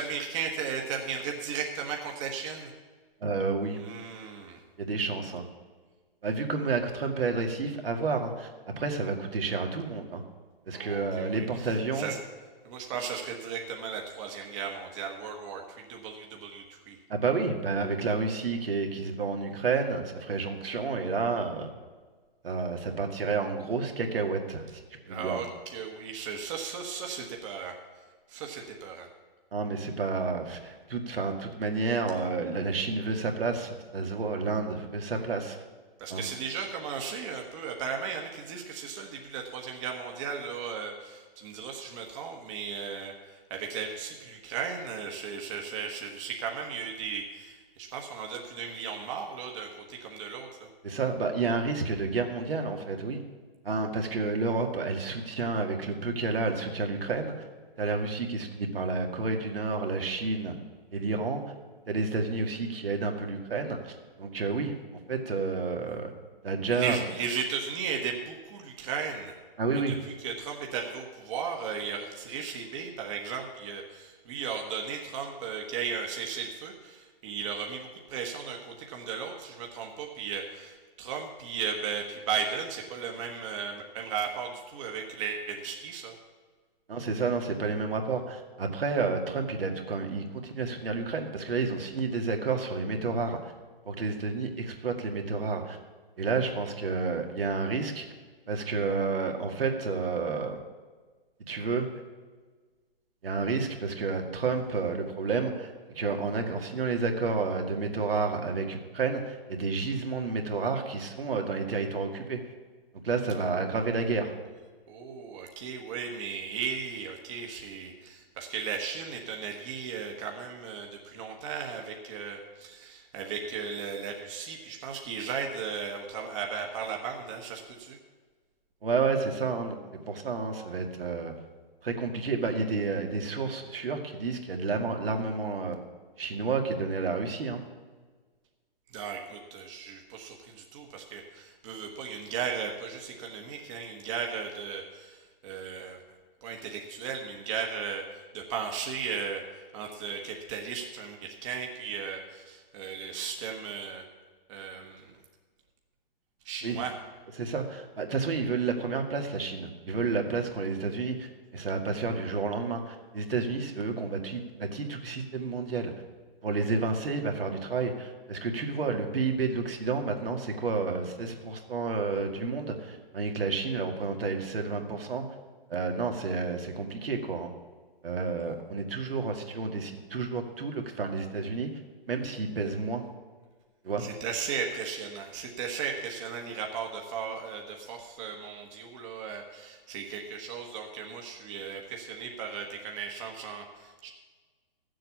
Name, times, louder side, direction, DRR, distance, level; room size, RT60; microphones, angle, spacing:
voice 1, 0.0-2.7 3.7-4.6 10.7-12.2 12.6-17.0 25.1-27.8 28.3-29.1 35.1-35.2 36.0-50.7 66.7-69.3 69.7-86.2 113.4-114.1 114.9-128.0 138.9-146.0 146.4-154.0 154.5-155.1 156.4-156.9 178.4-178.5 184.0-194.1, right 6 dB, 30° right, 2 dB, 1.4 m, -36 dB
voice 2, 3.2-3.8 4.8-5.4 6.2-10.2 10.7-12.1 17.1-21.7 22.4-24.8 25.1-25.4 29.5-35.6 36.1-36.2 50.8-53.2 53.6-57.4 57.8-60.6 60.9-61.5 61.9-64.8 65.1-66.1 66.4-67.1 69.6-70.0 86.9-93.5 93.9-95.8 96.2-98.1 98.5-100.6 101.4-101.9 103.2-112.4 113.0-114.4 128.8-129.8 130.1-131.3 131.8-135.8 136.2-137.6 156.6-156.8 157.4-165.9 166.4-175.3 175.7-177.5 178.0-181.8 182.1-183.0 183.8-184.0, right 4 dB, 70° right, 4 dB, 2.0 m, -30 dB
13.5 x 7.7 x 7.3 m, 1.4 s
hypercardioid pair, 145°, 30 cm